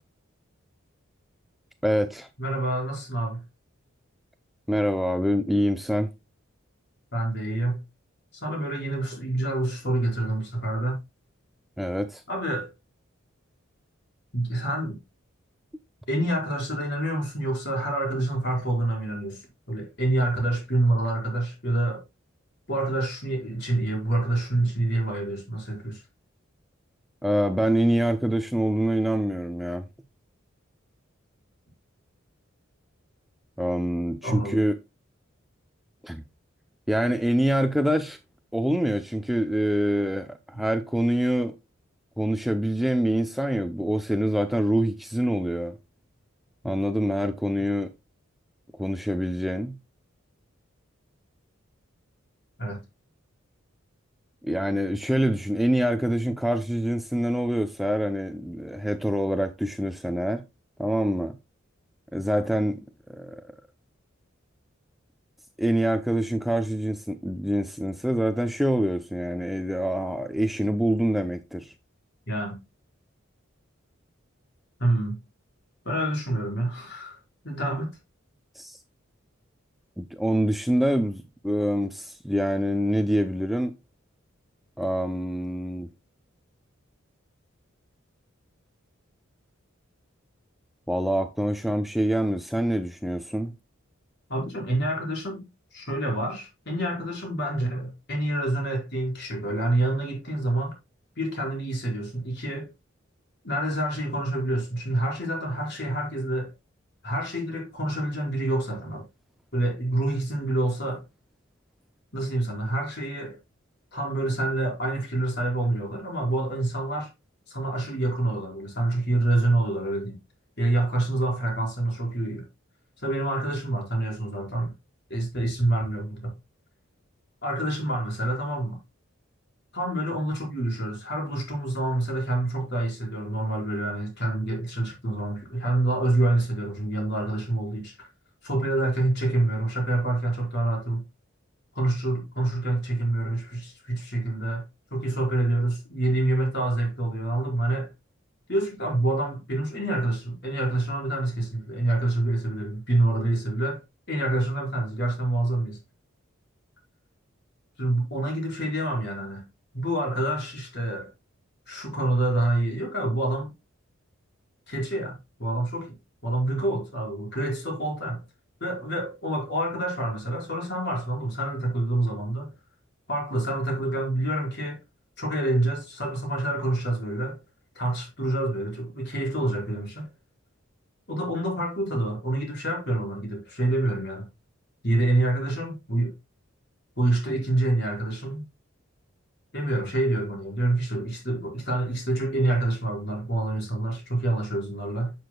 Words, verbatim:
Evet. Merhaba, nasılsın abi? Merhaba abi. İyiyim sen. Ben de iyiyim. Sana böyle yeni bir, güzel bir soru getirdim bu sefer de. Evet. Abi sen en iyi arkadaşlara inanıyor musun yoksa her arkadaşın farklı olduğuna mı inanıyorsun? Böyle en iyi arkadaş, bir numaralı arkadaş ya da bu arkadaş şunun için iyi, bu arkadaş şunun için iyi diye mi ayırıyorsun? Nasıl yapıyorsun? Ee, ben en iyi arkadaşın olduğuna inanmıyorum ya. Am, Allah Allah. çünkü yani en iyi arkadaş olmuyor. Çünkü e, her konuyu konuşabileceğin bir insan yok. Bu- O senin zaten ruh ikizin oluyor. Anladın mı? Her konuyu konuşabileceğin. Evet. Yani şöyle düşün. En iyi arkadaşın karşı cinsinden oluyorsa eğer hani hetero olarak düşünürsen eğer, tamam mı? E, Zaten en iyi arkadaşın karşı cinsin, cinsinse zaten şey oluyorsun yani e, aa, eşini buldun demektir. Yani. Hmm. Ben öyle düşünmüyorum ya. Ne devam et. Onun dışında ım, s- yani ne diyebilirim? Am, vallahi aklıma şu an bir şey gelmedi. Sen ne düşünüyorsun? Abicim en iyi arkadaşım şöyle var. En iyi arkadaşım bence en iyi rezone ettiğin kişi böyle. Hani yanına gittiğin zaman bir kendini iyi hissediyorsun. İki neredeyse her şeyi konuşabiliyorsun. Şimdi her şey zaten her şey herkesle her şeyi direkt konuşabileceğin biri yok zaten abi. Böyle ruh ikizin bile olsa nasıl diyeyim sana her şeyi tam böyle seninle aynı fikirlere sahip olmuyorlar ama bu insanlar sana aşırı yakın oluyorlar böyle. Sen çok iyi rezone oluyorlar öyle diyeyim. Yani yaklaştığınız zaman frekanslarınız çok iyi uyuyor. Mesela benim arkadaşım var tanıyorsunuz zaten. İşte isim vermiyorum burada. Arkadaşım var mesela tamam mı? Tam böyle onunla çok görüşüyoruz. Her buluştuğumuz zaman mesela kendimi çok daha iyi hissediyorum. Normal böyle yani kendim dışarı çıktığım zaman kendimi daha özgüvenli hissediyorum. Çünkü yanında arkadaşım olduğu için. Sohbet ederken hiç çekinmiyorum. Şaka yaparken çok daha rahatım. Konuşur, konuşurken hiç çekinmiyorum hiçbir, hiçbir şekilde. Çok iyi sohbet ediyoruz. Yediğim yemek daha zevkli oluyor. Anladın mı? Hani diyorsun ki tamam bu adam benim en iyi arkadaşım. En iyi arkadaşımdan bir tanesi kesinlikle. En iyi arkadaşım değilse bile, bir numara değilse bile en iyi arkadaşımdan bir tanesi. Gerçekten muazzam mıyız? Şimdi ona gidip şey diyemem yani hani. Bu arkadaş işte şu konuda daha iyi. Yok abi bu adam keçi ya. Bu adam çok iyi. Bu adam the GOAT abi bu. Greatest of all time. Ve, ve o, bak, o arkadaş var mesela. Sonra sen varsın oğlum. Seninle takıldığım zaman da farklı. Seninle takılırken biliyorum ki çok eğleneceğiz. Saçma sapan şeyler konuşacağız böyle. Tartışıp duracağız böyle. Çok bir keyifli olacak benim için. O da onun da farklı bir tadı var. Onu gidip şey yapmıyorum ona gidip. Şey demiyorum yani. Yine en iyi arkadaşım. Bu, bu işte ikinci en iyi arkadaşım. Demiyorum şey diyorum hani. Diyorum ki işte ikisi de, iki tane ikisi de çok en iyi arkadaşım var bunlar. Bu olan insanlar. Çok iyi anlaşıyoruz bunlarla.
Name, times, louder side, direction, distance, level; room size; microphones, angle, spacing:
voice 1, 1.8-2.3 4.7-6.1 11.8-12.2 27.2-29.8 33.6-34.8 36.0-36.2 36.9-38.2 38.5-41.6 42.2-45.8 46.6-47.9 48.8-49.7 54.4-60.4 60.8-61.3 62.1-62.9 63.1-63.4 65.6-71.7 78.6-78.8 80.0-83.7 84.8-85.9 90.9-93.5, equal, ahead, 0.5 m, -25 dB
voice 2, 2.4-3.4 7.1-7.8 8.3-11.0 12.3-12.7 14.3-15.0 16.1-19.4 19.7-22.0 22.7-26.0 34.2-34.6 52.6-52.8 72.3-72.6 74.8-75.2 75.8-77.2 77.4-77.9 94.3-95.5 95.7-100.8 101.2-102.7 103.4-106.5 107.0-109.0 109.5-111.0 112.1-113.4 113.9-117.1 117.5-120.2 120.6-122.5 123.0-124.7 125.1-126.3 127.4-128.8 129.7-138.1 138.4-141.0 141.7-144.6 144.9-147.9 148.5-153.8 154.1-155.8 157.8-159.5 159.7-161.1 161.7-163.5 164.7-165.9 166.2-168.2 168.6-172.5 173.1-174.8 175.2-177.4 177.7-180.1 181.1-184.3 184.8-186.1 187.0-188.4 189.5-195.1, right 1 dB, 50° left, 4.8 m, -27 dB
11.5 x 8.0 x 2.3 m
head